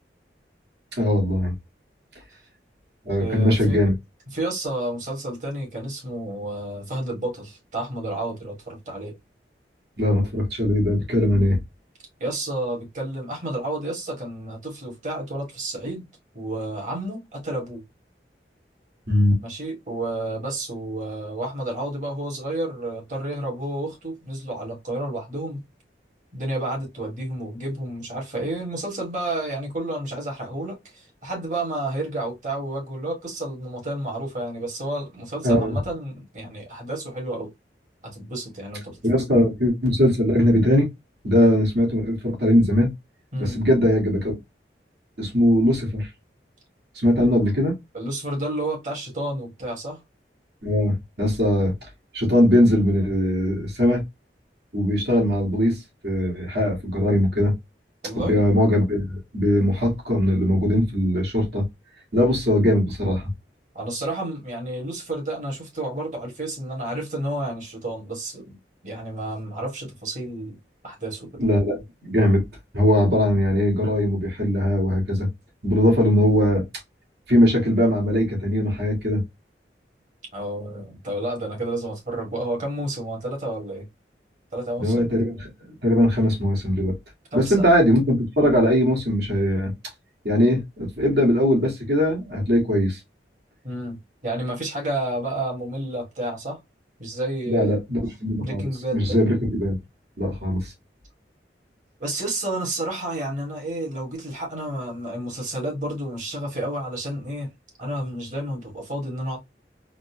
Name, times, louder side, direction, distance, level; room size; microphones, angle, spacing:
voice 1, 1.0-1.5 3.0-3.9 10.0-11.6 19.1-19.4 35.4-35.8 39.0-40.9 41.2-42.9 43.4-44.3 45.2-46.1 47.0-47.7 50.6-51.7 52.1-54.0 54.7-55.8 56.0-57.5 58.3-61.6 62.1-63.2 71.4-72.4 72.7-75.3 75.6-76.6 77.3-79.2 84.8-86.9 87.3-89.7 90.2-93.0 97.5-98.6 98.9-99.8 100.2-100.7, left 1 dB, 65° right, 1.7 m, -20 dB
voice 2, 3.2-3.8 4.3-9.1 12.2-16.1 16.3-17.8 19.4-25.6 26.3-37.5 38.0-39.0 43.3-43.6 47.1-47.3 47.9-50.0 58.0-58.4 63.7-68.6 68.8-70.6 70.8-71.4 80.3-83.8 84.5-85.1 87.3-87.6 93.6-94.0 94.2-96.6 97.0-97.8 98.4-99.2 102.0-107.5 107.8-109.4, right 1 dB, 45° right, 1.7 m, -30 dB
4.0 x 2.1 x 2.7 m
head